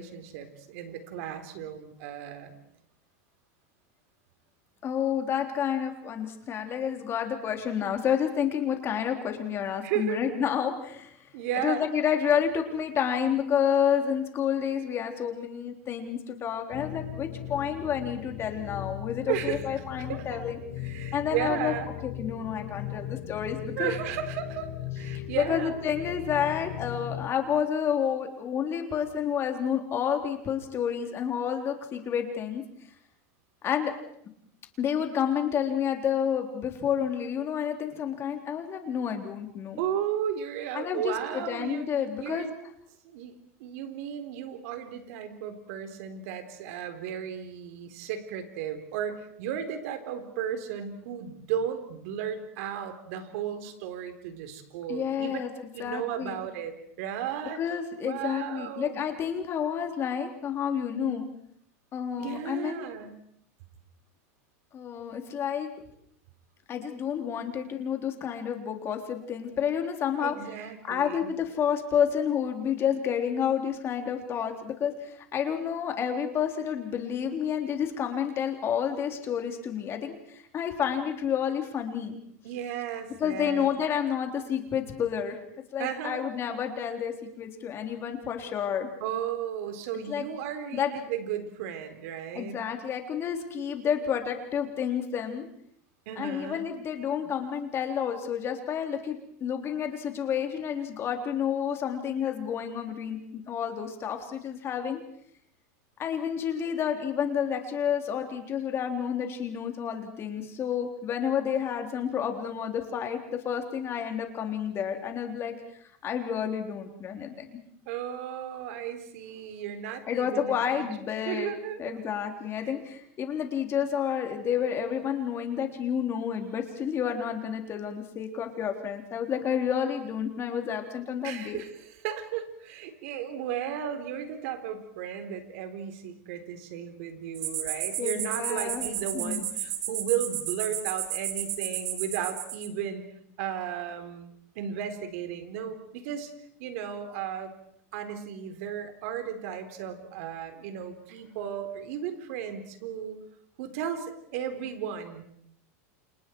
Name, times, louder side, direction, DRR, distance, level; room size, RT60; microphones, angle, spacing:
voice 1, 0.0-2.5 9.8-10.3 11.3-11.8 19.3-19.6 20.1-20.4 20.8-21.9 23.8-25.8 39.8-41.9 42.2-42.5 43.1-55.4 55.7-57.6 58.0-59.0 61.0-61.3 62.2-63.2 70.2-71.3 82.4-83.7 85.8-86.2 89.0-92.6 96.1-96.7 117.9-120.9 121.3-122.0 122.6-122.7 131.2-143.0 143.4-146.3 146.6-147.5 147.9-153.2 153.6-155.3, right 9 dB, 65° right, 7 dB, 4.1 m, -34 dB
voice 2, 4.8-11.3 11.6-20.6 21.1-21.7 22.0-23.9 25.1-32.6 33.6-33.9 34.8-39.8 40.7-42.5 54.9-56.4 57.6-61.2 61.9-62.8 64.7-65.7 66.7-70.4 70.8-82.2 83.2-85.4 85.7-88.9 90.1-90.2 90.7-90.9 92.4-95.5 96.2-105.0 106.0-115.6 116.0-117.5 120.1-121.5 121.8-131.6 138.0-139.4, left 8 dB, 30° left, 4 dB, 3.7 m, -30 dB
image drone, 16.7-27.3, left 12 dB, 55° left, 4.2 m, -38 dB
sound 1, 137.3-142.7, right 11 dB, 85° right, 4.3 m, -32 dB
30.0 x 28.0 x 4.7 m, 0.69 s
supercardioid pair, 140°, 8 cm